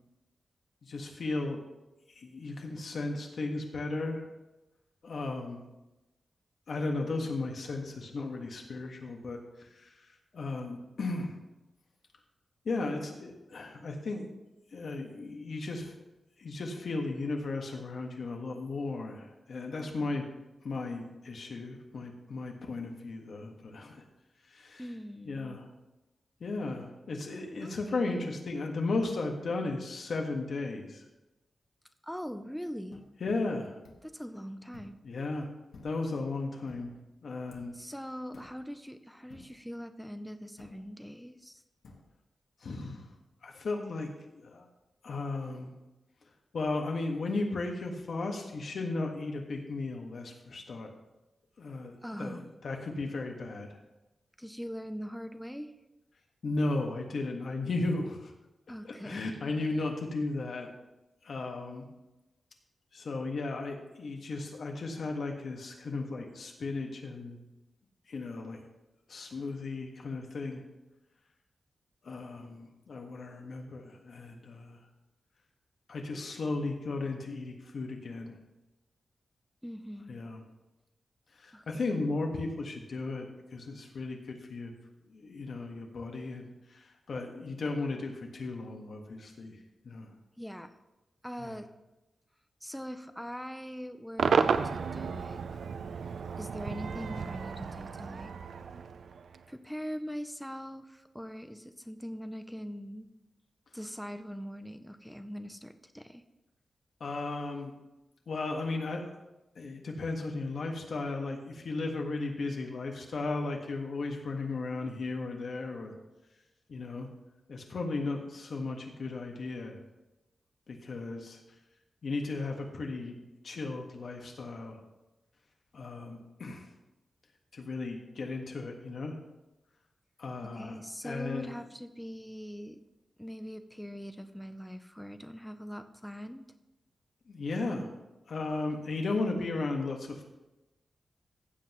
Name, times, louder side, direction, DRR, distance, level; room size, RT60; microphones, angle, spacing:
voice 1, 0.8-1.6 2.1-4.2 5.0-5.6 6.7-9.9 10.3-11.3 12.6-14.3 14.7-15.9 16.4-20.2 20.6-24.0 24.5-24.8 25.2-25.7 26.4-31.0 33.2-33.7 35.0-35.5 35.8-36.9 37.2-37.7 42.6-43.1 43.4-44.7 45.0-45.7 46.5-50.9 51.6-51.9 52.2-53.7 56.4-58.3 58.8-60.7 61.2-61.8 62.9-67.4 68.1-68.6 69.1-70.6 72.0-74.8 75.9-78.4 80.1-80.4 81.4-84.7 85.1-89.6 89.8-90.1 91.4-91.5 107.0-107.7 108.3-109.1 109.5-115.9 116.7-117.1 117.5-119.8 120.7-121.4 122.0-123.1 123.4-124.8 125.7-126.7 127.5-129.1 130.2-130.8 131.0-131.5 137.3-137.9 138.3-140.2, left 3 dB, 65° left, 2 dB, 1.5 m, -35 dB
voice 2, 24.8-25.6 27.6-27.7 32.0-33.0 34.0-35.0 37.7-41.6 52.0-52.4 54.4-55.7 58.7-59.2 79.6-80.1 81.5-81.9 90.4-90.7 91.2-91.7 92.6-95.4 96.4-98.3 99.5-103.1 103.7-106.2 130.4-132.8 133.2-136.4, equal, ahead, 8 dB, 0.5 m, -42 dB
sound 1, 32.9-33.1 33.8-34.1 34.7-35.0 35.7-36.1 36.7-36.9 37.5-37.8 38.3-38.7 39.3-39.6 40.6-40.9 41.8-42.1, left 3 dB, 85° left, 1.5 m, -53 dB
Cheering / Crowd / Fireworks, 94.2-99.5, right 6 dB, 85° right, 0.4 m, -32 dB
15.0 x 7.9 x 3.0 m, 1.0 s
wide cardioid pair, 150°, 0 cm